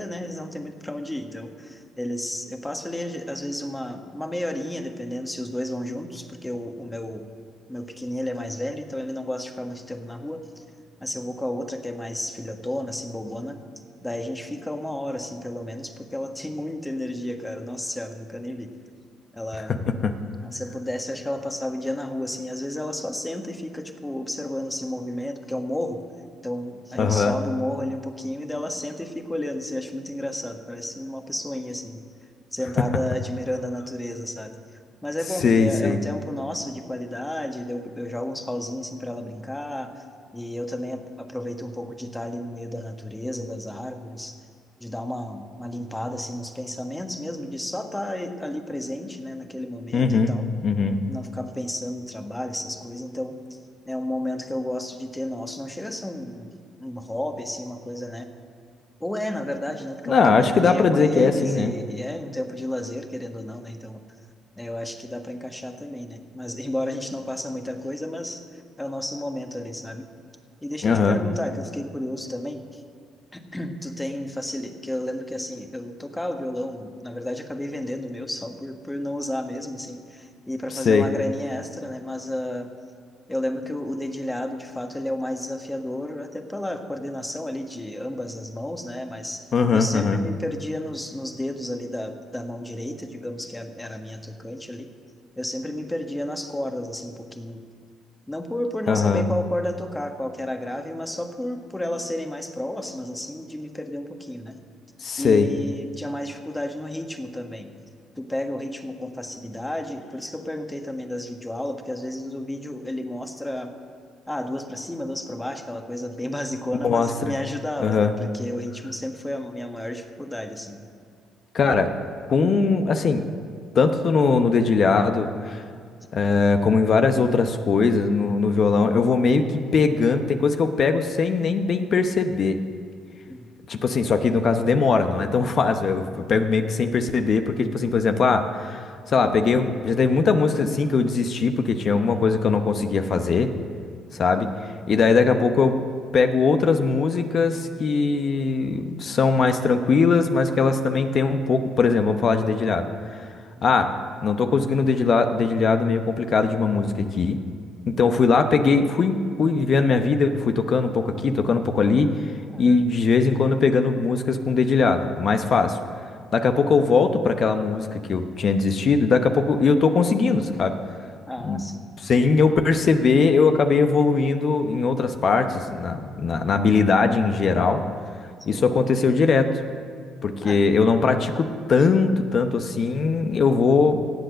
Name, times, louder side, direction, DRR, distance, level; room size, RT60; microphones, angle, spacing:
voice 1, 0.0-7.3 7.7-10.6 11.0-13.6 14.0-18.7 19.3-19.8 20.4-26.0 26.4-32.0 32.5-34.6 35.0-40.0 40.3-44.4 44.8-50.4 51.1-53.6 53.9-56.5 56.8-58.3 59.0-64.0 64.6-70.1 70.6-72.8 73.3-82.7 83.3-94.9 95.4-97.6 98.3-104.6 105.2-107.7 108.1-113.7 114.3-120.8 133.3-133.5 136.3-136.5 153.5-153.6 162.5-162.8 171.3-171.8 178.5-178.6 180.4-180.6, left 1 dB, 10° left, 5 dB, 1.5 m, -32 dB
voice 2, 27.0-27.3 35.4-36.0 49.9-50.3 50.6-51.0 60.1-61.7 70.8-71.2 80.8-81.1 89.5-90.2 98.9-99.2 105.0-105.5 116.8-117.3 117.8-118.1 121.5-122.0 122.3-123.2 123.7-125.6 126.1-132.6 133.7-143.5 144.1-144.5 144.9-145.8 146.1-152.9 153.6-153.9 154.2-157.4 157.9-162.1 162.6-165.8 166.3-170.8 171.4-171.6 172.0-177.8 178.5-179.5 180.2-184.0, left 4 dB, 55° left, 7 dB, 0.9 m, -20 dB
17.0 x 7.8 x 6.3 m, 2.1 s
supercardioid pair, 60°, 0 cm